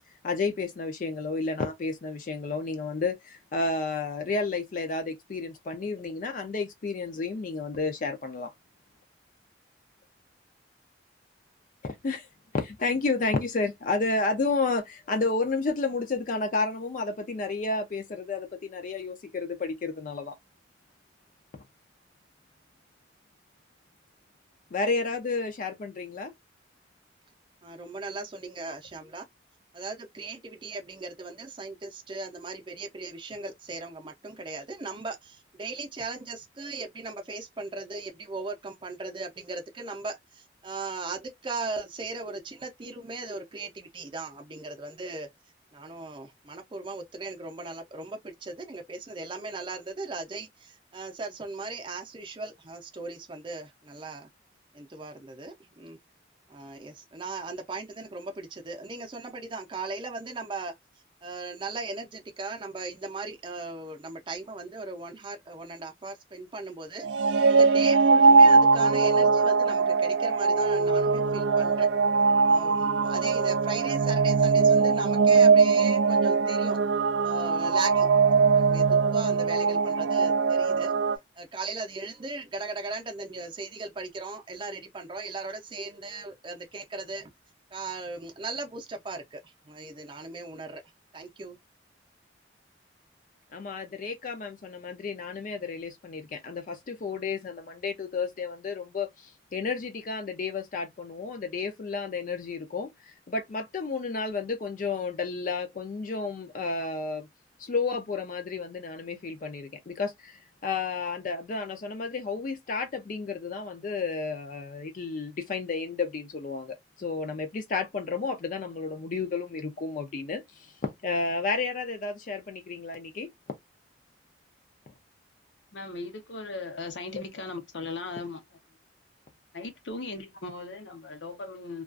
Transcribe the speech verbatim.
அஜய் பேசின விஷயங்களோ இல்லை நான் பேசின விஷயங்களோ நீங்கள் வந்து ரியல் லைஃப்பில் ஏதாவது எக்ஸ்பீரியன்ஸ் பண்ணியிருந்தீங்கன்னா அந்த எக்ஸ்பீரியன்ஸையும் நீங்கள் வந்து ஷேர் பண்ணலாம். Thank you thank you sir. அது அதுவும் அந்த ஒரு நிமிஷத்தில் முடிச்சதுக்கான காரணமும் அதை பற்றி நிறைய பேசுறது, அதை பற்றி நிறைய யோசிக்கிறது, படிக்கிறதுனால தான். வேற யாராவது ஷேர் பண்றீங்களா? ரொம்ப நல்லா சொன்னீங்க ஷியாம்லா. அதாவது கிரியேட்டிவிட்டி அப்படிங்கிறது வந்து சயின்டிஸ்ட் அந்த மாதிரி பெரிய பெரிய விஷயங்கள் செய்யறவங்க மட்டும் கிடையாது. நம்ம டெய்லி சேலஞ்சஸ்க்கு எப்படி நம்ம ஃபேஸ் பண்றது, எப்படி ஓவர் கம் பண்றது அப்படிங்கிறதுக்கு நம்ம ஆஹ் அதுக்காக செய்யற ஒரு சின்ன தீர்வுமே அது ஒரு கிரியேட்டிவிட்டி தான் அப்படிங்கிறது வந்து நானும் மனப்பூர்வமா ஒத்துக்கிறேன். எனக்கு ரொம்ப நல்லா ரொம்ப பிடிச்சது. நீங்க பேசுனது எல்லாமே நல்லா இருந்தது. அஜய் சார் சொன்ன மாதிரி ஆஸ் யூஷுவல் ஸ்டோரிஸ் வந்து நல்லா எந்துவா இருந்தது. எஸ், நான் அந்த பாயிண்ட் வந்து எனக்கு ரொம்ப பிடிச்சது. நீங்க சொன்னபடிதான் காலையில வந்து நம்ம நல்லா எனர்ஜெட்டிக்கா நம்ம இந்த மாதிரி நம்ம டைமை வந்து ஒரு one hour one and half hour spend பண்ணும்போது இந்த டே ஃபுல்லுமே அதுக்கான எனர்ஜி வந்து நமக்கு கிடைக்கிற மாதிரி தான் நானுமே ஃபீல் பண்றேன். அதே இது ஃப்ரைடே சாட்டர்டே சண்டேஸ் வந்து நமக்கே அப்படியே கொஞ்சம் தெரியும் லேகிங், மெதுவா அந்த வேலைகள் பண்றது தெரியுது. காலையில அது எழுந்து கட கட கடன்ட்டு அந்த செய்திகள் படிக்கிறோம், எல்லாம் ரெடி பண்றோம், எல்லாரோட சேர்ந்து அந்த கேட்கறது நல்ல பூஸ்டப்பா இருக்கு. இது நானுமே உணர்றேன். தேங்க்யூ. ஆமா, அது ரேகா மேம் சொன்ன மாதிரி நானுமே அதை ரிலீஸ் பண்ணியிருக்கேன். அந்த ஃபர்ஸ்ட் ஃபோர் டேஸ் அந்த மண்டே டு தேர்ஸ்டே வந்து ரொம்ப எனர்ஜெட்டிக்கா அந்த டேவை ஸ்டார்ட் பண்ணுவோம். அந்த டே ஃபுல்லா அந்த எனர்ஜி இருக்கும். பட் மற்ற மூணு நாள் வந்து கொஞ்சம் டல்லா, கொஞ்சம் ஸ்லோவா போற மாதிரி வந்து நானுமே ஃபீல் பண்ணியிருக்கேன். பிகாஸ் அந்த அதான் நான் சொன்ன மாதிரி ஹவு வி ஸ்டார்ட் அப்படிங்கிறது தான் வந்து it will define the end அப்படின்னு சொல்லுவாங்க. ஸோ நம்ம எப்படி ஸ்டார்ட் பண்ணுறோமோ அப்படிதான் நம்மளோட முடிவுகளும் இருக்கும் அப்படின்னு. வேற யாராவது ஏதாவது ஷேர் பண்ணிக்கிறீங்களா இன்னைக்கு? மேம் இதுக்கு ஒரு சயின்டிஃபிக்கா நமக்கு சொல்லலாம். நைட் தூங்கி எந்திரிக்கும் போது நம்ம டோபமின்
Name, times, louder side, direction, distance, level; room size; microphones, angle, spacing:
voice 1, 0.2-8.5 11.8-12.3 12.5-20.4 21.5-21.6 24.7-26.3 93.5-107.3 107.6-123.3, left 4 dB, 45° left, 0.4 m, -31 dB
voice 2, 27.6-29.2 29.7-45.3 45.7-54.3 54.7-56.0 56.5-60.7 61.2-71.9 72.5-76.8 77.2-78.1 78.5-80.9 81.4-87.3 87.7-90.8 91.1-91.6, right 3 dB, 25° right, 0.5 m, -38 dB
angelic alien choir, 67.0-81.2, right 4 dB, 90° right, 0.4 m, -21 dB
voice 3, 125.7-128.4 129.5-131.8, left 3 dB, 85° left, 0.8 m, -38 dB
2.3 x 2.3 x 2.4 m
head